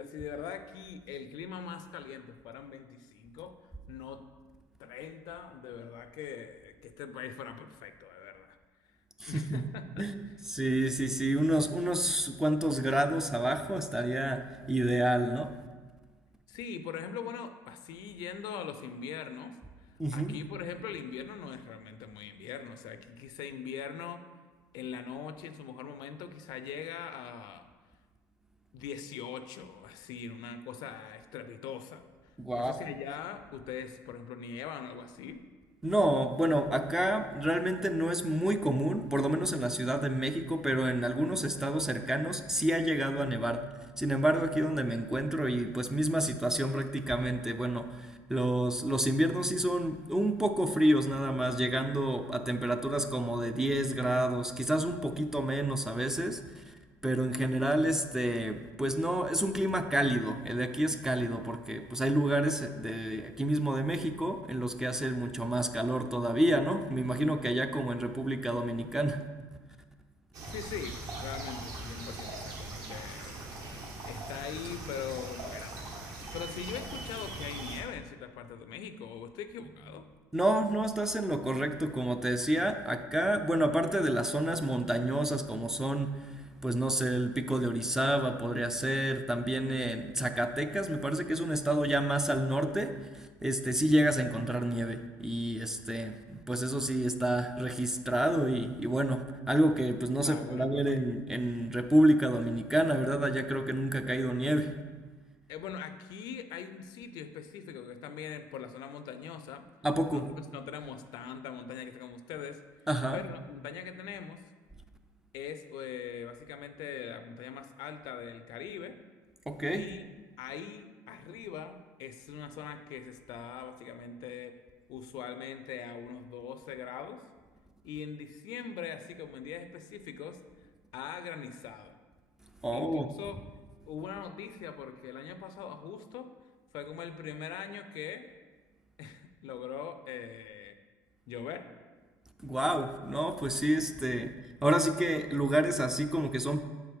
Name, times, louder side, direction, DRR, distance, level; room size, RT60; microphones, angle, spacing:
voice 1, 0.0-3.6 3.9-4.3 4.8-8.6 9.3-10.1 16.5-19.6 20.1-24.2 24.7-27.7 28.7-32.0 32.5-35.4 70.5-73.3 74.0-75.8 76.3-80.1 100.2-100.9 105.5-109.7 110.1-112.6 113.1-114.4 115.3-119.0 119.7-120.1 120.4-124.6 124.9-127.3 127.8-130.4 130.9-131.9 132.7-133.4 133.9-136.3 136.7-138.3 139.0-140.8 141.3-141.7, left 7 dB, 70° left, 10 dB, 0.4 m, -42 dB
voice 2, 9.2-9.7 10.0-10.2 10.5-15.5 20.0-20.4 32.4-32.8 35.8-43.6 44.0-56.7 57.0-69.3 80.3-104.8 109.8-110.3 112.9-113.2 119.5-119.9 132.6-133.1 142.4-144.3 144.6-146.6, right 1 dB, 5° right, 7 dB, 0.4 m, -29 dB
sound 1, 70.3-77.8, right 2 dB, 55° right, 1.3 m, -41 dB
7.2 x 4.5 x 3.5 m, 1.4 s
cardioid pair, 115°, 7 cm